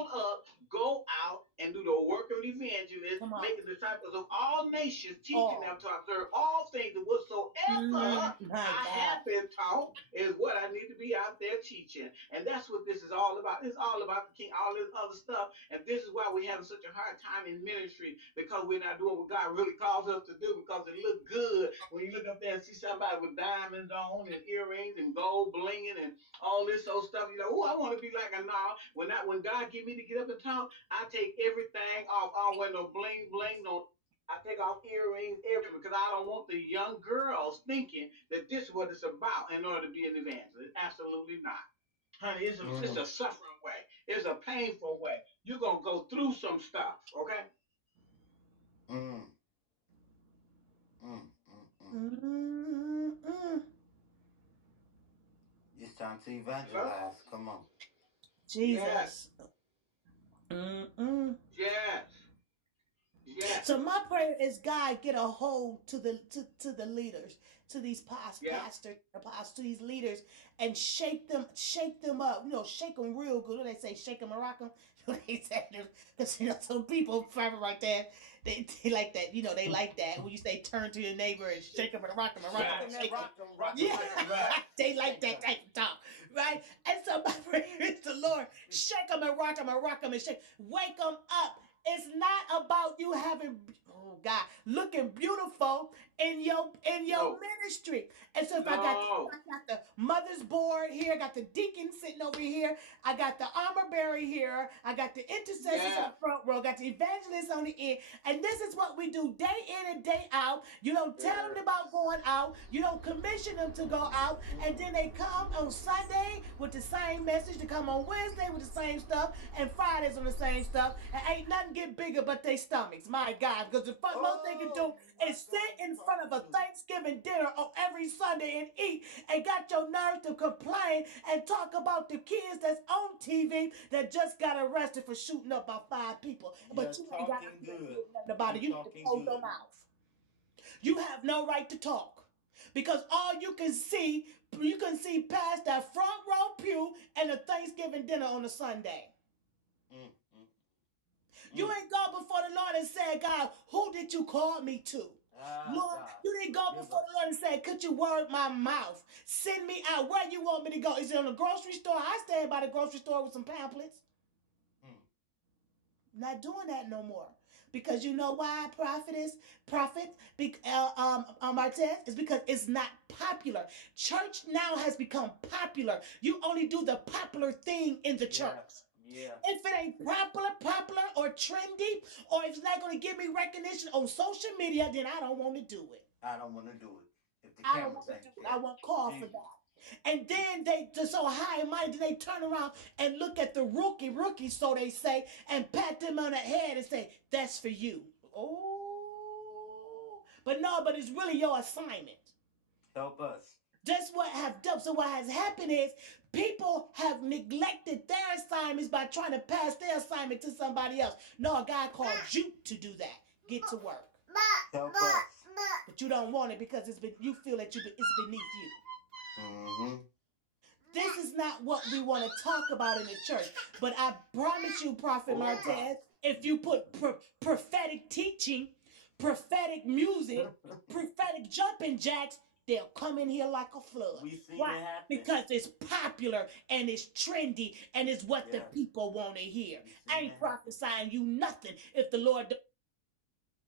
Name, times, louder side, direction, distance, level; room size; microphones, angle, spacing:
voice 1, 0.0-8.3 8.6-33.8 34.3-41.6 42.2-45.2 45.4-47.4 56.6-57.1 58.6-59.1 61.6-62.2 63.3-63.7 68.4-68.6 81.5-81.8 82.5-82.9 83.6-83.9 84.2-84.5 97.1-97.3 98.5-99.3 105.6-106.1 111.2-111.5, right 1 dB, 5° right, 0.7 m, -35 dB
voice 2, 5.3-5.7 7.7-9.2 51.9-53.7 58.5-59.2 60.1-61.5 63.2-74.7 75.1-83.1 83.7-99.0 99.5-124.9 125.2-137.4 137.7-139.7 140.6-142.1 142.6-149.1 151.3-155.1 155.4-163.9 166.1-178.8 179.1-186.0 187.6-188.0 188.4-202.1 203.8-213.2 213.5-214.0 216.0-218.7 220.9-226.0 226.2-230.5 230.9-232.4 232.7-234.2 234.6-234.8 235.1-242.5, right 6 dB, 85° right, 1.1 m, -34 dB
voice 3, 42.6-43.0 48.9-49.3 51.0-52.0 55.7-57.6 79.7-79.8 82.4-84.0 84.4-84.6 84.8-85.4 113.8-113.9 114.5-114.9 115.6-115.8 124.1-124.8 125.2-125.7 126.0-126.1 136.6-138.0 138.5-139.4 149.9-150.5 151.5-151.7 155.3-156.2 156.7-156.8 164.8-165.0 178.3-178.6 179.0-179.4 186.2-187.0 187.4-188.5 189.1-189.2 202.9-203.5 214.7-215.4 219.4-220.1 225.3-225.9 230.4-230.8 234.1-235.3 238.4-238.7 239.8-240.4, left 5 dB, 65° left, 1.0 m, -43 dB
Bird, 112.1-121.8, right 1 dB, 70° right, 1.0 m, -43 dB
Speech, 211.9-212.3 213.6-213.8 214.3-214.6 214.9-215.8 216.1-216.2 217.7-219.9 221.0-221.2 221.8-223.9 224.5-224.8 225.4-225.8, right 3 dB, 50° right, 0.9 m, -35 dB
2.7 x 2.3 x 2.2 m
omnidirectional pair, 1.7 m